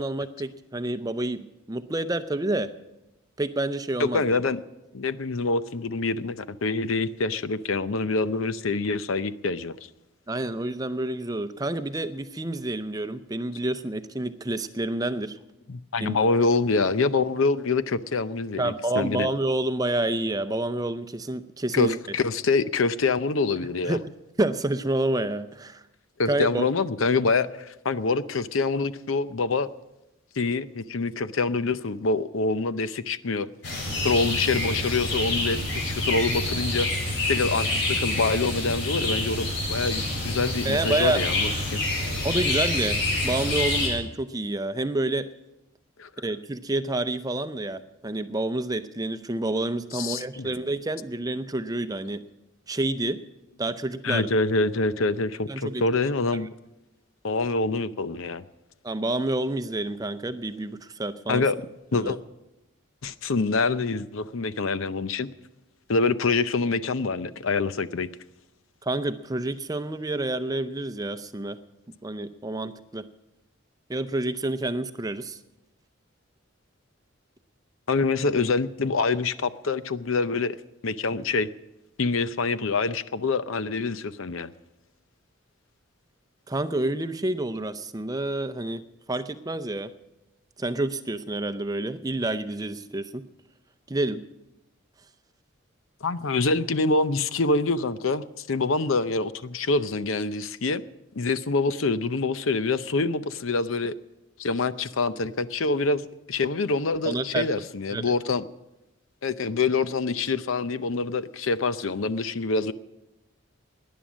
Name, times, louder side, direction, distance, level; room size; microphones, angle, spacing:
voice 1, 0.0-2.7 3.4-4.2 10.3-15.4 16.0-16.2 18.6-22.0 23.9-24.0 24.4-25.8 26.3-26.7 40.6-41.2 42.2-43.0 43.2-45.3 46.2-52.2 52.7-53.2 53.6-54.3 55.5-56.1 58.8-61.4 61.9-62.2 68.8-71.6 72.0-73.1 73.9-75.4 86.5-88.8 89.1-89.9 90.6-93.3 93.9-94.2 107.0-107.5 107.9-108.0, right 2 dB, 20° right, 0.6 m, -28 dB
voice 2, 4.0-4.6 4.9-9.9 15.7-19.3 21.7-24.0 26.2-29.7 30.4-36.9 37.3-41.8 46.0-46.1 49.9-50.5 54.0-56.5 57.2-58.4 61.3-61.6 61.9-62.2 63.0-65.3 65.9-68.1 77.9-80.6 80.8-81.5 82.0-84.5 96.0-100.8 101.1-104.0 104.4-108.4 109.2-112.7, left 3 dB, 80° left, 0.7 m, -26 dB
sound 1, 33.6-43.9, left 2 dB, 60° left, 7.6 m, -27 dB
18.5 x 10.5 x 6.3 m
head